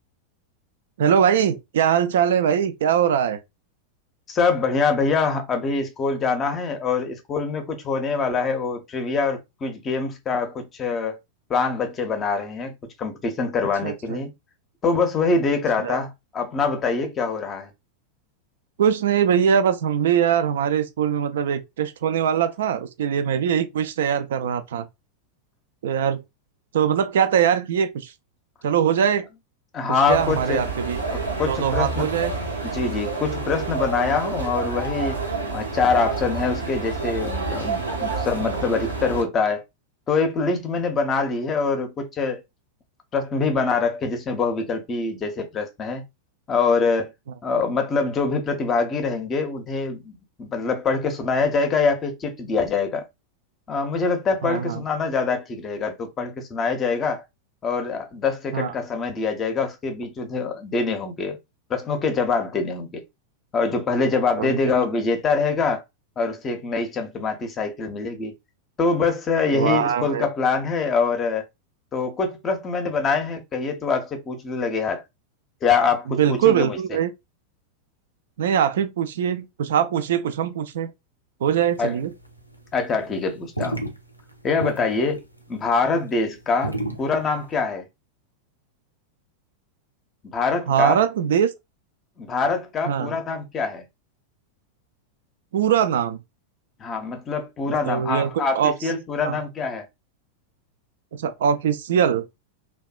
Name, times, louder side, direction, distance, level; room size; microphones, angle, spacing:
voice 1, 1.0-3.4 13.8-14.2 15.8-16.0 18.8-24.9 25.8-26.2 26.7-28.1 28.6-29.3 30.1-31.0 31.5-32.3 54.4-54.8 58.5-58.7 64.4-64.6 69.5-70.3 76.1-77.1 78.4-80.9 81.4-82.1 90.7-91.5 92.9-93.2 95.5-96.2 97.7-98.7 99.2-99.4 101.1-102.3, right 8 dB, 60° right, 0.3 m, -22 dB
voice 2, 4.3-11.2 11.5-12.7 13.0-14.3 14.8-17.7 29.7-30.6 31.1-32.1 32.7-35.2 35.5-39.6 40.1-42.4 43.1-46.0 46.5-47.1 47.4-53.1 53.7-57.2 57.6-61.4 61.7-63.0 63.5-65.8 66.2-68.3 68.8-71.4 71.9-75.0 75.6-76.8 81.8-82.0 82.7-83.8 84.4-85.2 85.5-87.8 90.2-91.0 92.2-93.8 96.8-99.9, left 4 dB, 25° left, 0.6 m, -24 dB
sound 1, 30.1-39.2, right 3 dB, 85° right, 0.7 m, -28 dB
sound 2, 81.4-82.6 83.0-87.6, right 2 dB, 90° left, 0.4 m, -31 dB
2.7 x 2.2 x 2.3 m
figure-of-eight pair, 90°, 0 cm